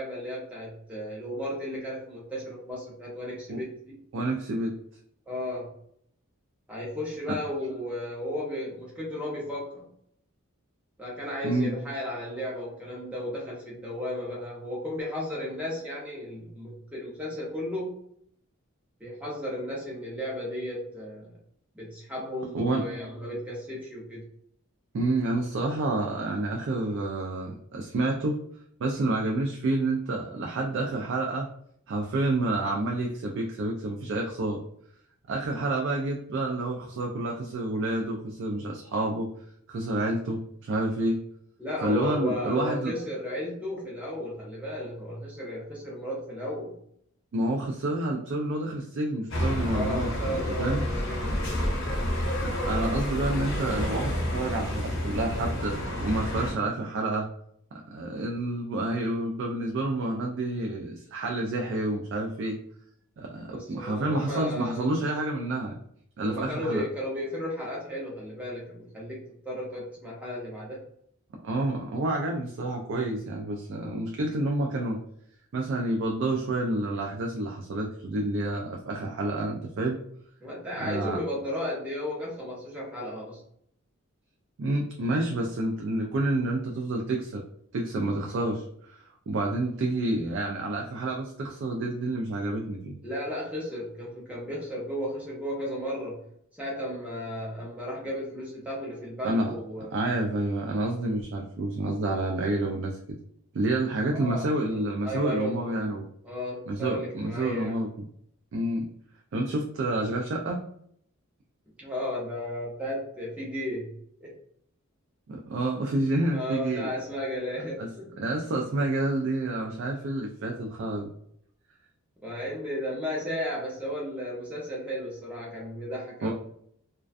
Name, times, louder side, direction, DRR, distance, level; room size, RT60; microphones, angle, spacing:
voice 1, 0.0-4.0 5.3-5.7 6.7-9.9 11.0-18.0 19.0-21.4 21.8-24.2 41.6-46.8 49.7-51.6 63.5-65.0 66.2-70.8 80.4-83.4 93.0-96.2 96.5-100.0 104.1-104.5 104.7-105.8 106.2-107.8 111.8-113.9 114.2-114.3 116.3-118.1 122.2-126.3, left 1 dB, 5° right, -5 dB, 0.5 m, -34 dB
voice 2, 4.1-4.8 7.3-7.4 11.4-11.7 22.5-22.8 24.9-28.4 28.8-31.5 31.9-34.6 35.3-39.3 39.7-41.2 41.8-42.9 47.3-50.8 52.4-57.3 57.7-62.6 63.2-65.8 66.2-66.8 71.4-75.0 75.5-80.0 80.8-81.2 84.6-87.4 87.7-93.0 99.2-99.5 99.9-103.2 103.5-106.1 106.7-108.1 108.5-108.9 109.3-110.6 115.3-116.9 117.8-117.9 118.2-121.1 126.2-126.3, right 2 dB, 60° right, 1 dB, 0.3 m, -29 dB
sound 1, 49.3-56.5, left 1 dB, 60° left, 0.7 m, -29 dB
2.4 x 2.2 x 2.4 m, 0.67 s
head